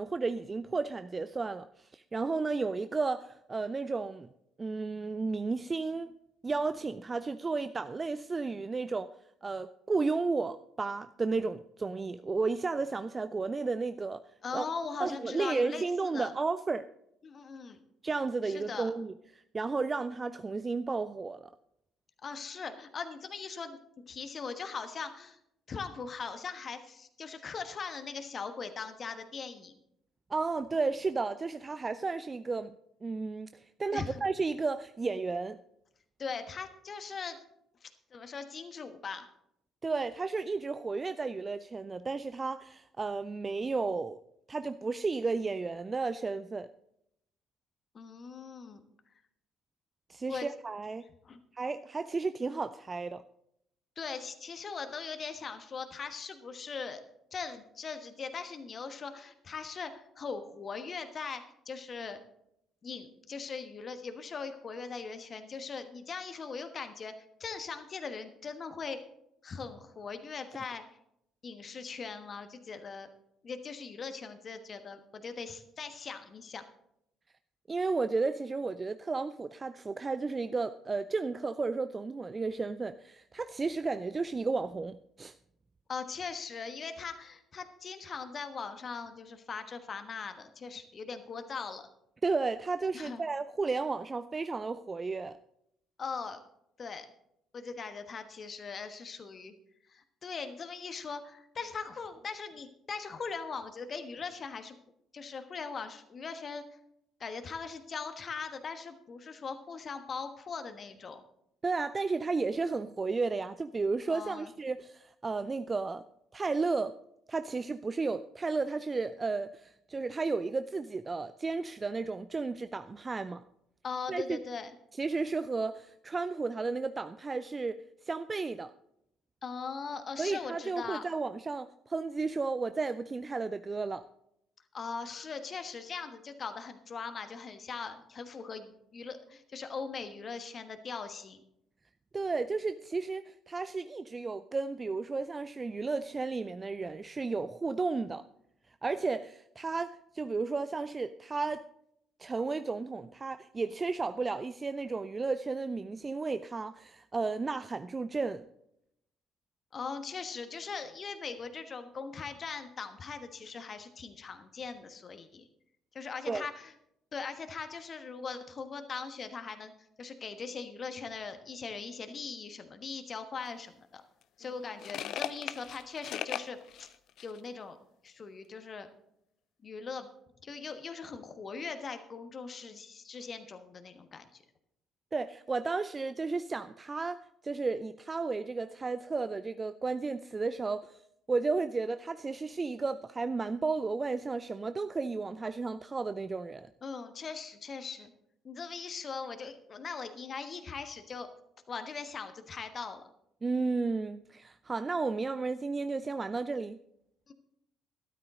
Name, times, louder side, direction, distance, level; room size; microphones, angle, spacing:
voice 1, 0.0-4.3 4.6-6.1 6.4-9.1 9.4-14.2 14.5-14.6 15.0-16.9 18.0-21.5 30.3-32.7 33.0-35.6 39.8-44.2 44.5-46.7 50.1-51.0 51.5-53.2 77.7-85.3 92.2-95.4 111.6-116.0 116.3-117.0 117.3-123.4 124.1-124.4 125.0-127.8 128.0-128.7 130.2-134.1 142.1-148.2 148.8-151.7 152.2-158.4 166.3-166.5 185.1-191.0 191.3-196.7 203.4-206.8, right 4 dB, 30° right, 0.5 m, -33 dB
voice 2, 14.4-15.9 16.1-16.3 17.2-17.8 18.5-18.9 22.2-25.4 25.7-29.7 33.9-34.2 36.2-37.4 37.8-39.2 47.9-48.8 50.3-50.5 51.2-51.4 54.0-57.0 57.3-62.2 62.8-67.1 67.4-69.0 69.4-70.8 71.4-73.1 73.4-76.7 85.9-91.9 92.9-93.2 96.0-96.4 96.8-97.1 97.5-99.5 99.9-104.8 105.1-106.6 107.2-111.2 114.1-114.5 123.8-124.7 129.4-131.0 134.7-141.4 159.7-165.4 165.9-166.7 167.1-169.7 170.0-174.0 174.4-176.9 177.2-177.8 178.0-178.9 179.6-180.1 180.4-184.4 196.8-198.1 198.4-201.3 201.7-203.0 207.3-207.4, left 5 dB, 40° left, 1.3 m, -40 dB
sound 1, 173.5-173.6 174.2-177.4, left 11 dB, 55° left, 0.5 m, -39 dB
13.0 x 12.5 x 3.8 m
figure-of-eight pair, 45°, 0 cm